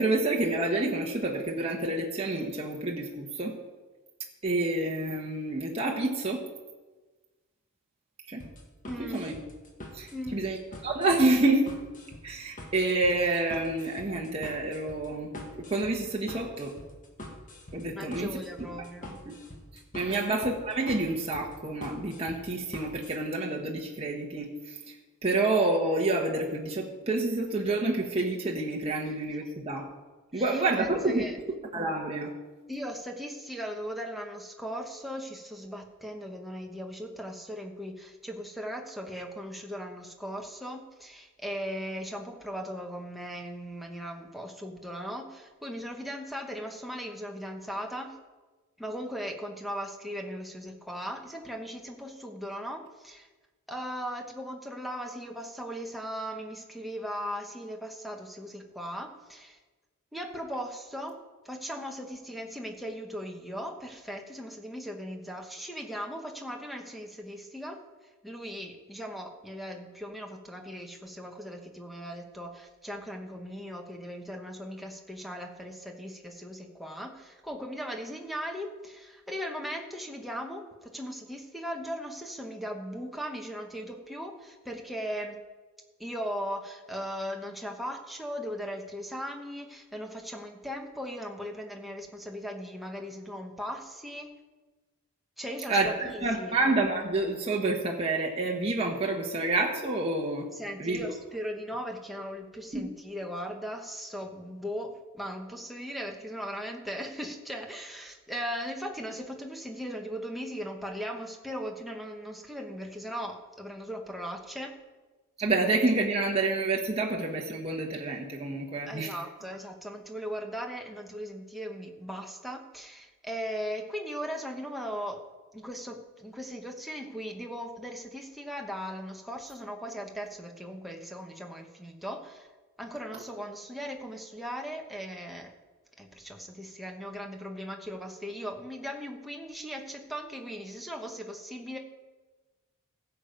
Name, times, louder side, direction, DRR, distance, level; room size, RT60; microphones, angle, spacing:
voice 1, 0.0-3.6 4.4-6.5 8.3-8.5 9.0-9.3 9.9-10.6 10.8-11.7 12.2-16.8 17.7-18.4 19.3-19.4 19.9-24.9 25.2-29.9 30.3-31.2 31.7-32.3 95.7-100.5 100.8-101.1 102.7-102.9 115.4-119.1, right 2 dB, 25° right, -1 dB, 1.1 m, -28 dB
sound 1, 8.4-23.2, left 1 dB, 35° left, 1.7 m, -45 dB
voice 2, 8.9-9.3 10.1-10.5 17.9-19.2 20.1-20.2 30.3-31.4 32.7-48.2 48.8-53.3 53.7-59.6 60.1-61.2 61.4-67.8 68.2-85.4 86.0-94.3 95.4-96.6 100.5-114.7 118.9-125.2 125.5-132.5 132.8-135.5 136.0-141.8, equal, ahead, 1 dB, 1.1 m, -38 dB
16.0 x 6.9 x 5.1 m, 1.3 s
head